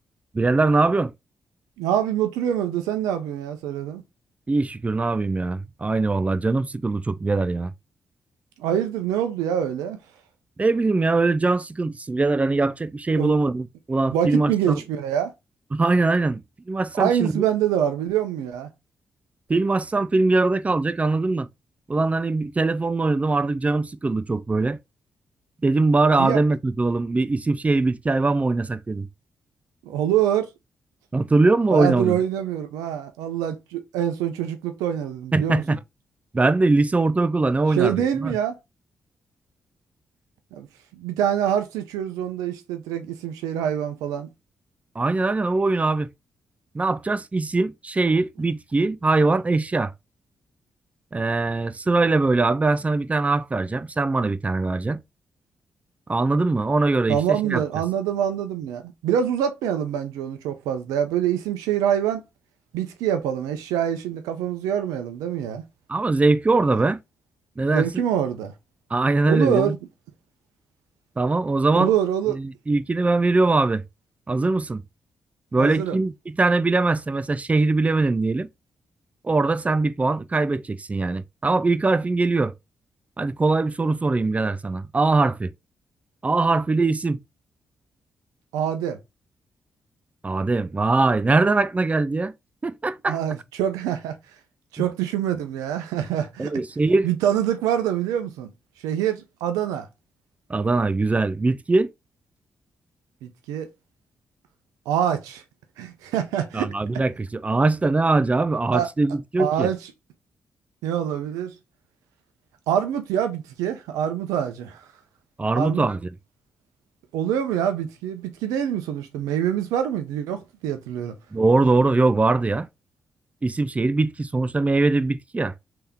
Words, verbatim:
Birader ne yapıyorsun? Ne yapayım, oturuyorum evde. Sen ne yapıyorsun ya Serhat'ım? İyi şükür ne yapayım ya. Aynı vallahi canım sıkıldı çok birader ya. Hayırdır, ne oldu ya öyle? Ne bileyim ya öyle can sıkıntısı birader hani yapacak bir şey Va- bulamadım. Ulan film Vakit mi açsam. geçmiyor ya? Aynen aynen. Film açsam Aynısı şimdi. bende de var, biliyor musun ya? Film açsam film yarıda kalacak anladın mı? Ulan hani bir telefonla oynadım artık canım sıkıldı çok böyle. Dedim bari İyi Adem'le yaptın. takılalım. Bir isim şehir bitki hayvan mı oynasak dedim. Olur. Hatırlıyor musun o Bayağıdır oynamamı? oynamıyorum ha. Allah, en son çocuklukta oynadım, biliyor musun? Ben de lise ortaokulda ne Şey oynardık değil değil mi mi? ya? Ya, Bir tane harf seçiyoruz, onda işte direkt isim, şehir, hayvan falan. Aynen aynen o oyun abi. Ne yapacağız? İsim, şehir, bitki, hayvan, eşya. Ee, sırayla böyle abi. Ben sana bir tane harf vereceğim. Sen bana bir tane vereceksin. Anladın mı? Ona göre işte şey Tamam da, yapacağız. anladım anladım ya. Biraz uzatmayalım bence onu çok fazla. Ya böyle isim, şehir, hayvan, bitki yapalım. Eşyayı şimdi kafamızı yormayalım, değil mi ya? Ama zevki orada be. Ne Zevki mi dersin? orada? Aynen öyle Olur. dedim. Tamam o zaman Olur e, olur. ilkini ben veriyorum abi. Hazır mısın? Böyle Hazırım. kim bir tane bilemezse mesela şehri bilemedim diyelim. Orada sen bir puan kaybedeceksin yani. Tamam ilk harfin geliyor. Hadi kolay bir soru sorayım birader sana. A harfi. A harfiyle isim. Adem. Adem. Vay nereden aklına geldi ya? Aa, çok çok düşünmedim ya. Evet, şehir Bir tanıdık var da, biliyor musun? Şehir Adana. Adana güzel. Bitki. Bitki ağaç. Aa, bir dakika. Şimdi ağaç da ne ağacı abi? A- Ağaçta bitki yok ki. Ağaç ne olabilir? Armut ya bitki. Armut ağacı. Armut Armut ağacı. oluyor mu ya bitki? Bitki değil mi sonuçta? Meyvemiz var mıydı? Yoktu diye hatırlıyorum. Doğru doğru. Yok vardı ya. İsim şehir bitki. Sonuçta meyve de bir bitki ya.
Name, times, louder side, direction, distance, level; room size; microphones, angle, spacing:
voice 1, 0.3-1.1 4.5-7.7 10.6-14.8 15.7-16.4 16.7-17.4 19.5-21.5 21.9-24.8 25.6-29.1 31.1-32.2 35.3-35.8 36.3-38.3 45.0-46.1 46.7-49.9 51.1-55.0 56.1-57.6 65.9-67.0 67.6-68.0 68.9-69.7 71.2-71.9 72.3-73.8 74.3-74.8 75.5-78.5 79.2-82.5 83.2-85.5 86.2-87.2 90.2-92.3 92.6-93.2 94.8-94.9 96.4-97.1 100.5-101.9 106.5-109.7 115.4-116.0 121.3-122.7 123.4-125.5, right 3 dB, 25° right, 0.4 m, -22 dB
voice 2, 1.8-4.0 8.6-10.0 13.2-13.3 14.1-15.3 16.9-18.7 26.2-26.4 29.8-30.5 31.7-35.6 37.7-38.5 40.5-40.7 40.9-44.3 57.1-62.2 62.7-65.6 66.7-66.8 67.6-68.5 69.3-69.8 71.7-72.4 75.6-76.0 88.5-89.0 93.1-94.1 94.7-96.5 97.0-98.5 98.8-99.9 103.2-103.7 104.9-105.4 105.8-106.7 108.7-108.9 109.4-109.8 110.8-111.5 112.7-114.8 115.5-115.9 117.1-121.1, right 9 dB, 90° right, 0.6 m, -25 dB
3.5 x 2.9 x 3.5 m
supercardioid pair, 50°, 6 cm